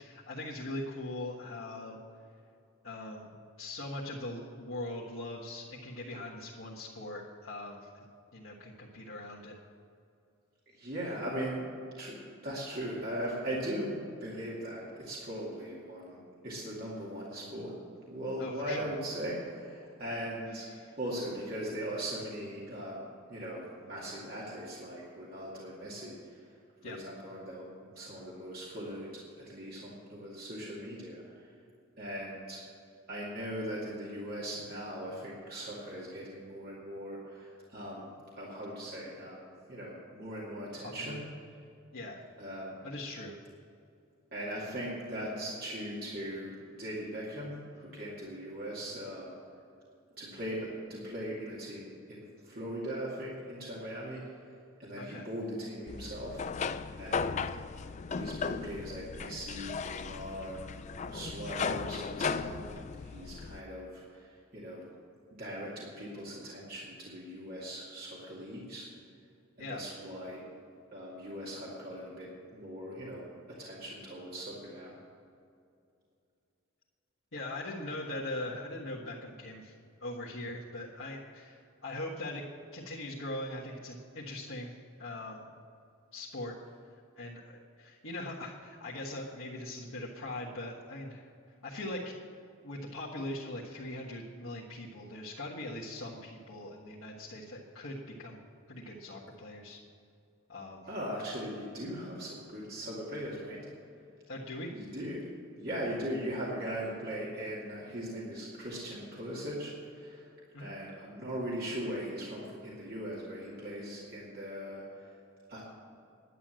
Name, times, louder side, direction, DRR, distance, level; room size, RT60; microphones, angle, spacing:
voice 1, 0.0-2.0 2.8-3.3 3.6-8.1 8.3-9.5 18.4-18.9 20.6-20.9 26.8-27.0 40.8-41.2 41.9-42.2 42.8-43.4 55.0-55.3 69.6-69.8 77.3-79.7 80.0-82.4 82.7-85.4 86.1-86.5 87.2-91.3 91.6-92.1 92.6-98.4 98.7-99.8 100.5-100.9 104.3-104.7 110.5-110.7, left 1 dB, 70° left, -7 dB, 1.5 m, -41 dB
voice 2, 10.7-11.6 12.0-12.2 12.4-17.8 18.1-20.7 21.0-23.0 23.3-26.4 26.8-29.1 29.4-31.5 32.0-32.6 33.1-41.3 42.4-42.8 44.3-49.3 50.2-54.2 54.8-56.5 57.0-57.4 58.1-60.6 61.1-64.8 65.3-68.9 69.6-70.4 70.9-74.9 100.9-103.7 104.7-105.3 105.6-110.3 110.6-115.1 115.5-115.6, equal, 45° right, -6 dB, 2.3 m, -39 dB
sound 1, 55.9-63.6, left 5 dB, 35° left, 0.3 m, -36 dB
11.0 x 8.9 x 7.6 m, 2.5 s
head